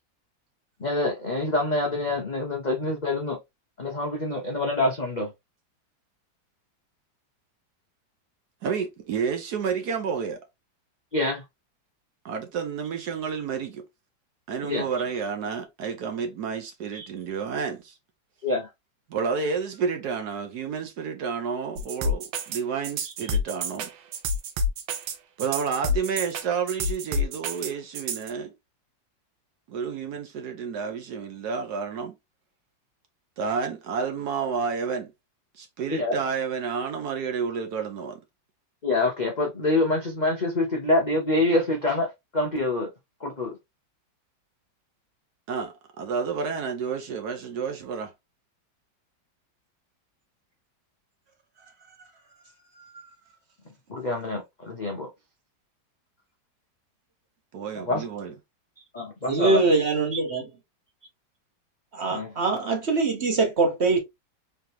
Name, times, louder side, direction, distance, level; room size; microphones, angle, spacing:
voice 1, 0.8-3.4 3.8-5.3 11.1-11.4 14.6-14.9 16.9-17.0 18.4-18.7 35.9-36.1 38.8-42.9 43.2-43.6 53.9-55.1 57.7-58.0 58.9-59.6 60.3-60.4 62.1-62.3, left 2 dB, 65° left, 0.4 m, -26 dB
voice 2, 8.6-10.4 12.2-13.8 14.5-18.0 19.1-23.9 25.4-28.5 29.7-32.1 33.4-35.1 35.5-38.2 45.5-48.1 57.5-58.3, right 6 dB, 65° right, 1.1 m, -30 dB
sound 1, 21.8-28.3, left 1 dB, 80° right, 1.5 m, -28 dB
voice 3, 59.3-60.5 61.9-64.0, right 3 dB, 40° right, 1.1 m, -23 dB
3.7 x 3.3 x 2.8 m
omnidirectional pair, 2.1 m